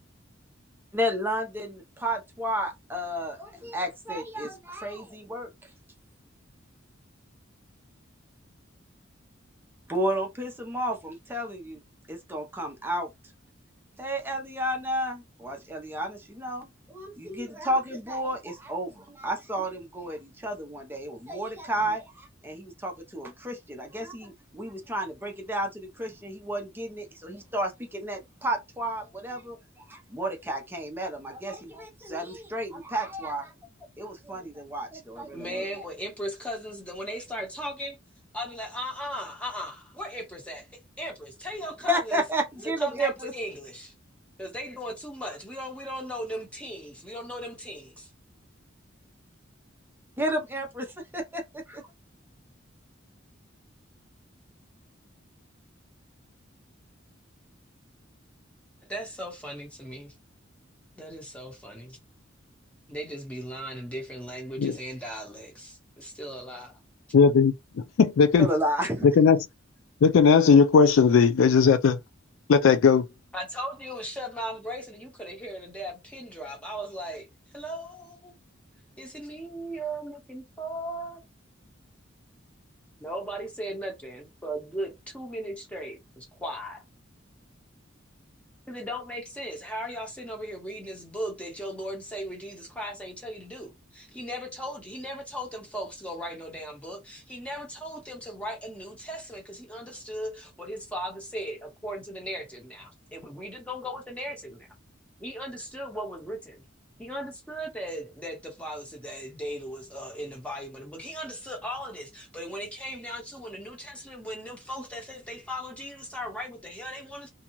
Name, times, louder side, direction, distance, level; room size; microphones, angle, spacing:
voice 1, 0.9-5.5 9.9-11.8 12.1-13.1 14.0-29.6 29.9-33.5 34.0-35.7 41.9-43.3 50.2-51.4 51.7-51.9 68.4-69.1, right 1 dB, 10° right, 0.6 m, -32 dB
voice 2, 35.3-38.0 38.3-40.7 41.0-42.2 42.8-43.9 44.4-48.1 58.9-60.1 61.0-62.0 62.9-66.8 73.3-77.3 77.5-78.3 79.0-81.2 83.0-86.8 88.7-104.7 105.2-106.6 107.0-117.3, equal, 5° left, 1.0 m, -37 dB
voice 3, 67.1-67.5 68.0-68.5 69.2-69.4 70.0-72.0 72.5-73.0, left 5 dB, 85° left, 0.4 m, -17 dB
2.7 x 2.3 x 2.9 m
head